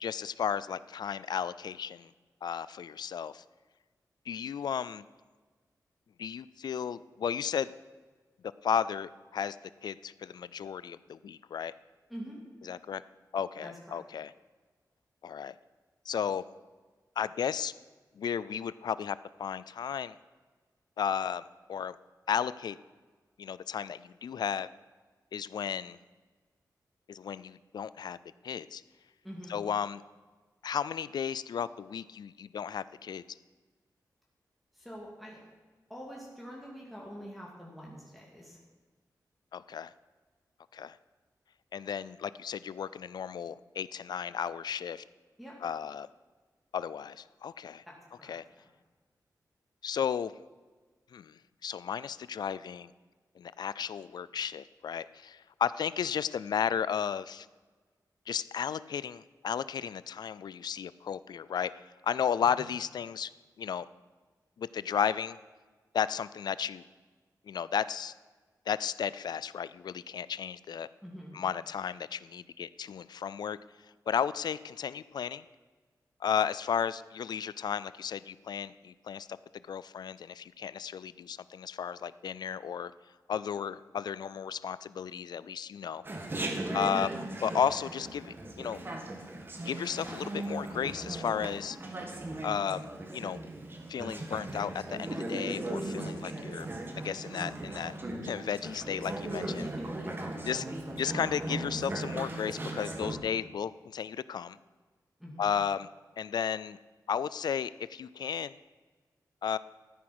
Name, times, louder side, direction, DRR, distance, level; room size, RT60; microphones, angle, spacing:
voice 1, 0.0-2.1 2.4-3.4 4.3-5.0 6.2-7.7 8.4-9.6 9.8-11.7 12.6-13.0 13.3-14.3 15.2-15.5 16.1-16.4 17.2-17.7 18.2-20.2 21.0-21.4 21.7-22.0 22.3-22.8 23.4-24.7 25.3-26.0 27.1-28.2 28.4-28.8 29.5-30.0 30.6-33.2 39.5-39.9 40.7-41.0 41.7-45.0 45.6-46.1 46.7-47.8 48.3-48.4 49.8-50.3 51.1-51.3 51.6-52.9 53.4-57.5 58.3-61.7 62.0-63.3 63.6-63.9 64.6-65.4 65.9-66.8 67.5-68.1 68.7-70.9 71.3-73.6 74.1-75.4 76.2-79.4 79.7-82.9 83.3-86.0 86.7-87.1 87.4-88.8 89.5-91.8 92.4-93.4 93.9-96.7 97.0-99.7 100.5-100.6 101.0-104.6 105.4-105.9 106.2-106.8 107.1-108.5 109.4-109.6, left 8 dB, 80° left, 17 dB, 0.4 m, -34 dB
voice 2, 12.1-12.4 13.6-14.0 29.2-29.6 34.7-35.4 35.9-38.6 45.4-45.6 47.9-48.6 62.5-62.6 71.0-71.3 86.6-86.9 99.6-100.1 105.2-105.5, equal, ahead, -4 dB, 2.6 m, -45 dB
Chatter, 86.0-103.2, right 2 dB, 30° right, 1.8 m, -38 dB
13.5 x 9.6 x 6.1 m, 1.4 s
wide cardioid pair, 95°, 7 cm